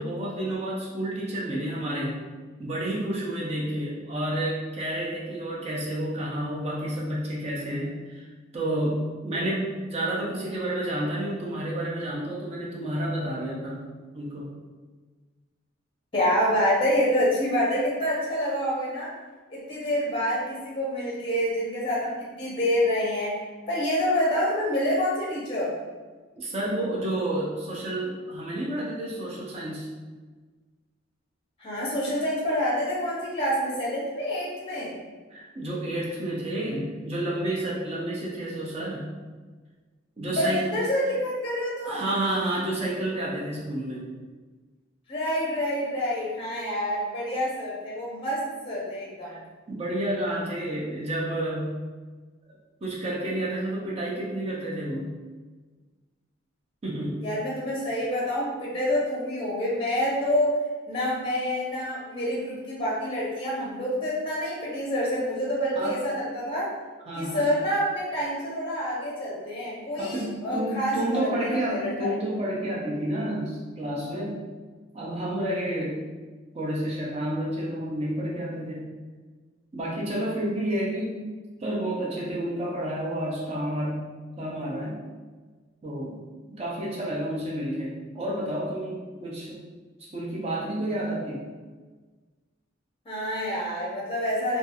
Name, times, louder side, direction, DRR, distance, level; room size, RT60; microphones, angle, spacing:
voice 1, 0.0-2.2 2.6-13.8 14.1-14.5 26.4-29.9 35.3-39.1 40.2-40.7 41.8-44.1 49.3-49.4 49.7-51.8 52.8-55.2 56.8-57.2 65.8-66.0 67.1-67.4 70.0-74.4 74.9-76.1 76.5-78.9 79.7-81.2 81.6-84.0 84.4-85.0 85.8-86.2 86.5-89.6 90.0-91.4, right 1 dB, 30° right, -4 dB, 0.4 m, -30 dB
voice 2, 16.1-19.2 19.5-23.4 23.7-25.7 31.6-34.9 40.3-42.1 45.1-49.4 57.2-66.7 67.2-72.1 93.1-94.6, equal, 25° left, -5 dB, 0.6 m, -27 dB
2.3 x 2.3 x 2.7 m, 1.4 s
head